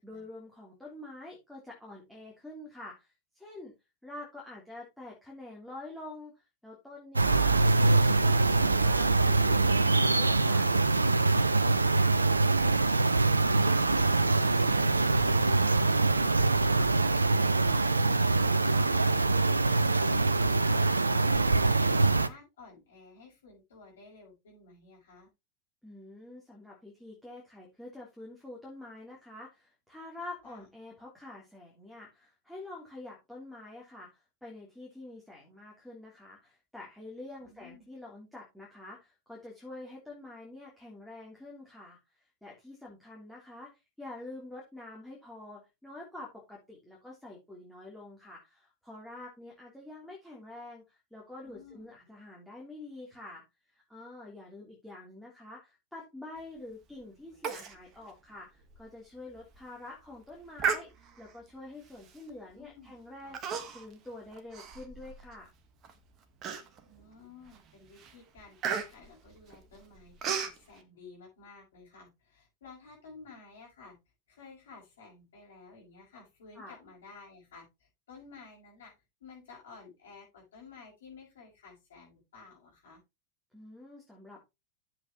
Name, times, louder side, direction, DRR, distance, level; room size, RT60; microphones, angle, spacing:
voice 1, 0.0-3.7 4.0-10.7 25.8-53.4 53.7-63.4 63.7-65.5 76.5-76.7 83.5-84.5, left 2 dB, ahead, -5 dB, 3.3 m, -47 dB
sound 1, 7.2-22.3, right 3 dB, 80° right, 0.6 m, -24 dB
voice 2, 12.1-25.3 30.4-30.7 37.4-37.8 51.4-51.9 62.5-62.9 63.2-63.4 66.9-73.9 74.3-78.9 79.2-83.0, left 4 dB, 60° left, -3 dB, 6.1 m, -53 dB
Human voice, 57.4-57.8 58.1-58.2 58.7-58.8 59.4-59.6 60.6-61.3 62.1-62.3 63.3-63.9 64.3-65.4 65.8-65.9 66.4-67.0 67.5-67.7 68.0-70.6, right 6 dB, 35° right, 1.4 m, -34 dB
11.0 x 7.8 x 3.0 m, 0.24 s
figure-of-eight pair, 90°, 0 cm